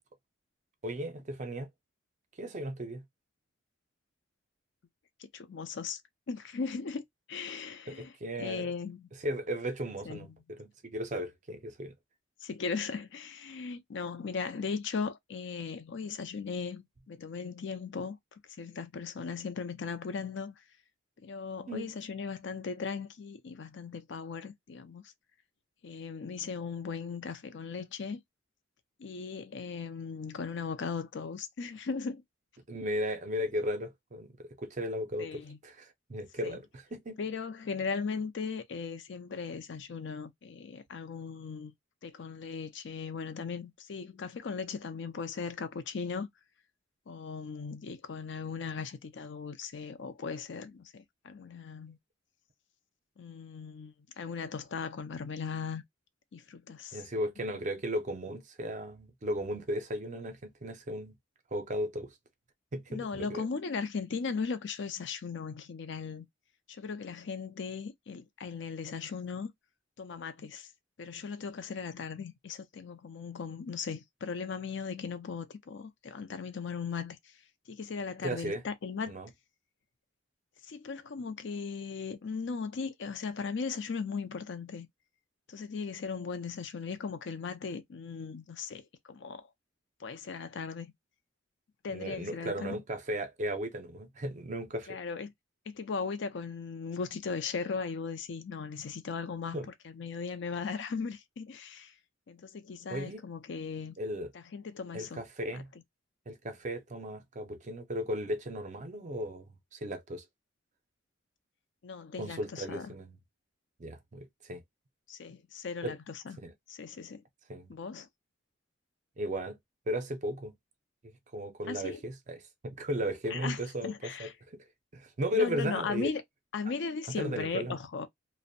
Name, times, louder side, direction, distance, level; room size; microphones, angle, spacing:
voice 1, 0.8-1.7 2.4-3.0 7.9-8.7 9.2-11.9 21.7-21.9 32.7-37.2 56.9-61.1 61.5-62.2 62.7-63.4 78.2-78.6 79.1-79.3 91.9-95.0 99.5-99.7 102.9-103.2 104.0-104.3 104.9-105.7 106.3-110.2 112.2-113.2 113.8-114.6 115.8-116.0 116.4-116.5 117.5-117.7 119.2-119.6 119.9-120.5 121.3-124.6 124.9-126.1 127.2-127.8, equal, 40° right, 0.5 m, -36 dB
voice 2, 5.3-6.0 6.3-8.1 8.4-9.1 10.1-10.3 12.4-20.6 21.2-25.0 25.8-28.2 29.0-32.2 35.2-35.6 36.4-36.6 37.2-41.7 42.0-46.3 47.1-52.0 53.2-55.8 56.3-57.0 62.9-66.3 66.7-69.5 70.0-70.7 71.0-77.3 77.7-79.2 80.6-84.9 85.5-89.5 90.0-90.9 91.8-92.8 94.9-95.3 95.7-101.9 102.3-103.9 104.3-105.2 105.5-105.6 111.8-112.9 115.1-116.4 116.7-117.2 117.7-118.1 121.7-122.0 123.3-124.3 125.3-126.2 126.5-128.1, left 5 dB, 65° left, 0.5 m, -38 dB
2.5 x 2.1 x 2.5 m
head